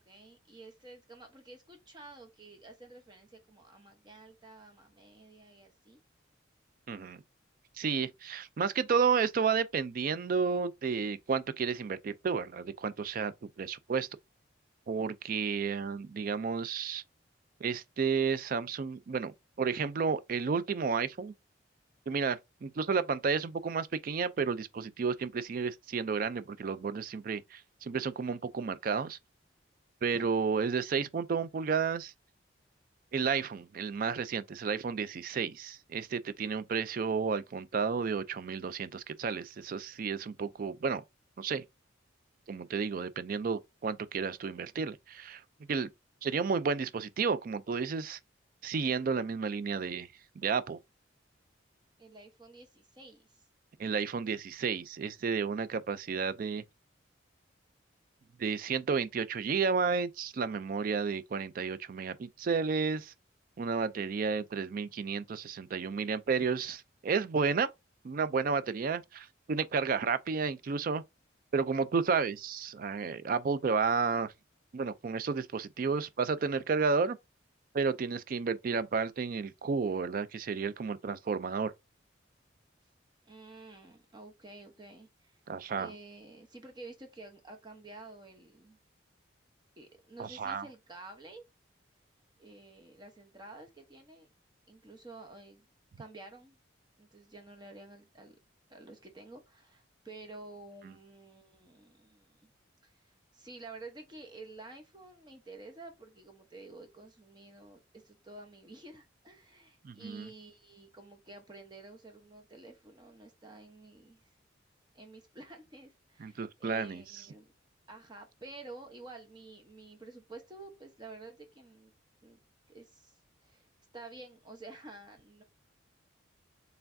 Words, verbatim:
¿ok? Y este es gama, porque he escuchado que hacen referencia como a gama alta, gama media y así. Ujú. Sí, más que todo esto va dependiendo de cuánto quieres invertir tú, ¿verdad? De cuánto sea tu presupuesto. Porque, digamos, este Samsung, bueno, por ejemplo, el último iPhone, que mira, incluso la pantalla es un poco más pequeña, pero el dispositivo siempre sigue siendo grande porque los bordes siempre, siempre son como un poco marcados, pero es de seis punto uno pulgadas. El iPhone, el más reciente, es el iPhone dieciséis. Este te tiene un precio al contado de ocho mil doscientos quetzales. Eso sí es un poco, bueno, no sé, como te digo, dependiendo cuánto quieras tú invertirle. Porque el- sería un muy buen dispositivo, como tú dices, siguiendo la misma línea de, de Apple. El iPhone dieciséis. El iPhone dieciséis, este de una capacidad de, de ciento veintiocho gigabytes, la memoria de cuarenta y ocho megapíxeles, una batería de tres mil quinientos sesenta y uno miliamperios. Es buena, una buena batería, tiene carga rápida incluso, pero como tú sabes, eh, Apple te va, bueno, con estos dispositivos vas a tener cargador, pero tienes que invertir aparte en el cubo, ¿verdad? Que sería el- como el transformador. Mm, ok, ok. Ajá, Eh, sí, porque he visto que ha, ha cambiado el, eh, no sé si es ajá. el cable, eh, las entradas que tiene, incluso eh, cambiaron, entonces ya no le harían al, al- a los que tengo, pero Mm. mm, sí, la verdad es de que el iPhone me interesa porque como te digo, he consumido esto toda mi vida Ujú. y como que aprender a usar un nuevo teléfono no está en mis, en mis planes. En tus planes. Eh, ajá, pero igual mi, mi presupuesto, pues la verdad es de que mm, es, está bien, o sea, no,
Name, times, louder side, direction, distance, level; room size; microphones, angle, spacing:
voice 1, 0.0-6.0 30.0-30.3 52.0-53.4 83.3-85.4 85.8-88.8 89.8-91.4 92.4-94.3 94.7-95.7 96.0-96.6 97.0-98.4 98.7-102.5 102.8-114.2 114.9-117.5 117.9-121.9 122.2-122.4 122.7-123.7 123.9-125.4, right 2 dB, 25° right, 0.9 m, -51 dB
voice 2, 6.9-7.2 7.8-13.3 13.6-14.1 14.9-17.0 17.6-21.3 22.1-29.2 30.0-32.1 33.1-41.0 41.4-41.6 42.5-45.4 45.7-45.9 46.2-48.2 48.6-50.1 50.4-50.8 53.8-56.6 58.4-63.1 63.6-67.7 68.0-71.0 71.5-74.3 74.7-77.2 77.7-81.7 85.5-85.9 90.2-90.6 109.8-110.3 116.2-117.0, right 5 dB, 45° right, 0.3 m, -32 dB
4.5 x 3.3 x 2.6 m
head